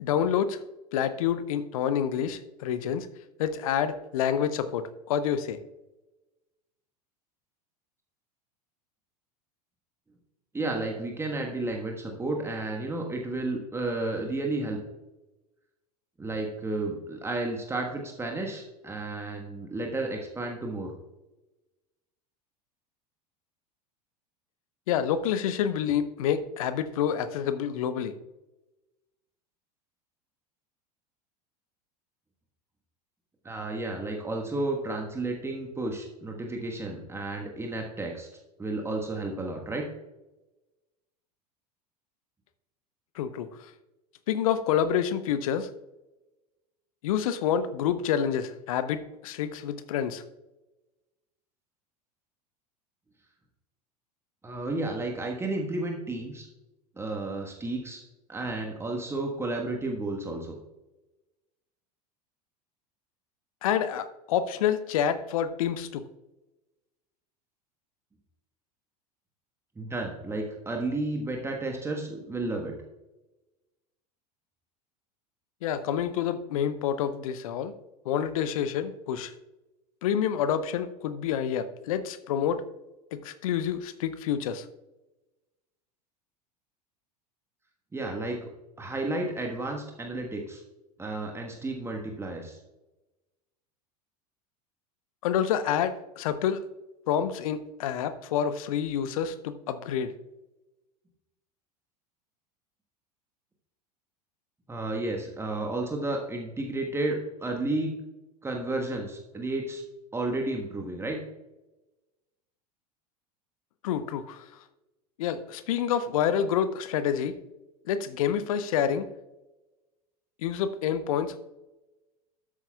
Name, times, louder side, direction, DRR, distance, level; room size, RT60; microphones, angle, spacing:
voice 1, 0.0-0.6 0.9-3.1 3.4-5.6 24.9-28.2 43.2-43.5 44.3-45.7 47.0-50.2 63.6-66.1 75.6-77.7 78.1-79.3 80.0-82.6 83.1-84.7 95.2-96.6 97.1-100.1 113.8-114.4 115.2-117.4 117.9-119.1 120.4-121.4, left 9 dB, 60° left, 13 dB, 0.7 m, -28 dB
voice 2, 10.5-14.8 16.2-20.9 33.4-38.3 38.6-39.9 54.4-56.5 57.0-58.0 58.3-60.6 69.8-72.7 87.9-88.5 88.8-90.6 91.0-92.6 104.7-107.9 108.4-109.8 110.1-111.2, right 2 dB, 10° right, 1 dB, 1.3 m, -32 dB
13.0 x 8.4 x 2.3 m, 1.0 s
figure-of-eight pair, 80°, 20 cm